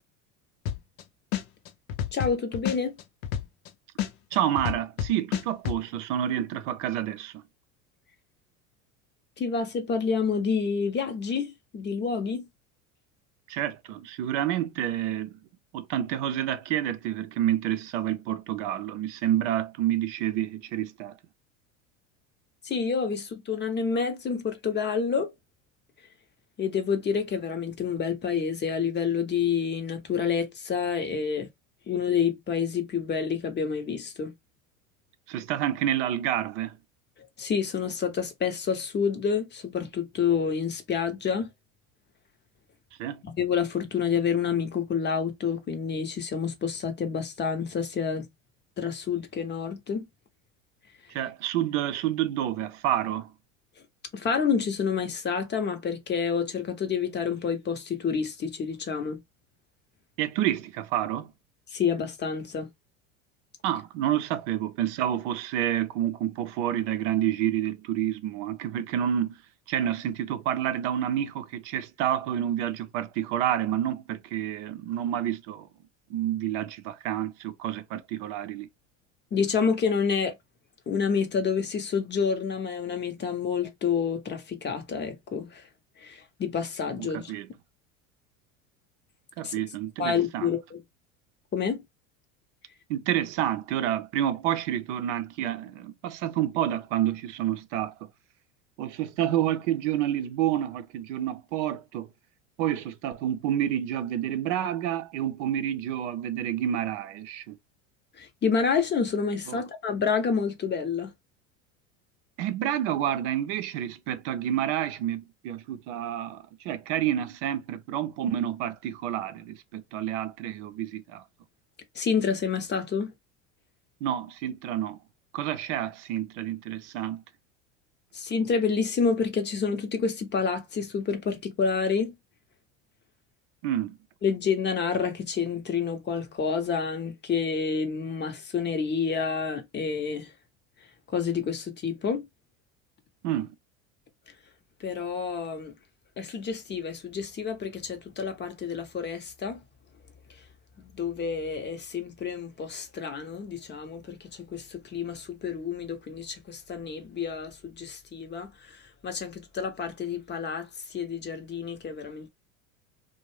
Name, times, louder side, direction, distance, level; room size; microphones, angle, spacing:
sound 1, 0.7-1.0 1.3-3.7 4.0-5.8, left 10 dB, 60° left, 0.6 m, -29 dB
voice 1, 2.1-3.0 9.4-12.4 22.6-25.3 26.0-26.1 26.6-31.5 31.9-34.3 37.2-41.5 43.2-48.3 48.8-50.1 51.0-51.2 53.8-53.9 54.1-59.2 61.7-62.7 79.3-80.4 80.9-85.7 86.0-87.3 89.4-89.5 90.0-90.8 91.5-91.8 108.1-111.1 121.9-123.1 128.1-132.1 134.2-140.3 140.8-142.3 144.3-144.4 144.8-145.7 146.2-149.6 150.3-150.5 150.8-162.3, left 6 dB, 25° left, 0.7 m, -29 dB
voice 2, 4.3-7.4 13.5-15.3 15.7-21.2 35.3-36.8 43.0-43.2 51.1-53.3 60.2-61.3 63.6-69.3 69.7-75.7 76.1-78.7 87.3-87.5 89.4-90.5 92.9-97.9 98.8-102.1 102.6-107.6 109.5-109.6 112.4-121.2 124.0-125.0 125.3-127.2 133.6-134.0 143.2-143.5, right 11 dB, 65° right, 0.6 m, -29 dB
2.5 x 2.1 x 3.1 m
hypercardioid pair, 85°, 40 cm